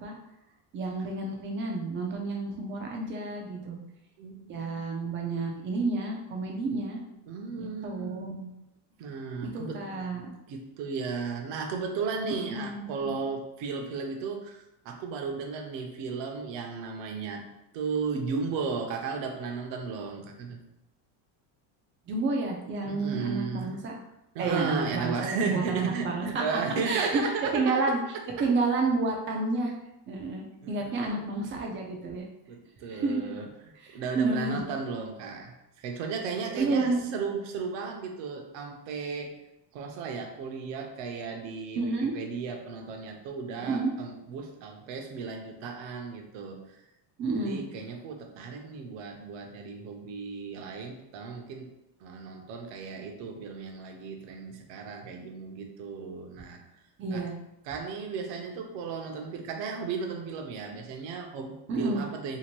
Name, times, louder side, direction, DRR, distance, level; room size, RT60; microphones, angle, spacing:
voice 1, 0.7-3.8 4.5-7.0 7.6-8.3 9.4-10.3 12.2-13.2 22.1-23.9 24.4-26.4 26.9-27.2 27.5-28.0 28.4-29.7 30.1-32.3 32.9-33.3 33.8-34.6 36.5-37.0 41.8-42.1 43.6-43.9 47.2-47.6 57.0-57.3 61.7-62.0, right 3 dB, 25° right, 1 dB, 0.3 m, -30 dB
voice 2, 4.2-4.7 7.3-8.6 9.0-9.8 10.5-17.4 17.7-20.6 22.9-23.8 24.3-27.9 28.4-28.5 30.6-31.1 32.5-39.3 39.7-46.8 47.3-51.7 52.0-56.6 57.1-57.2 57.7-62.4, right 5 dB, 60° right, 3 dB, 0.7 m, -35 dB
2.8 x 2.5 x 2.9 m, 0.88 s
cardioid pair, 135°, 50 cm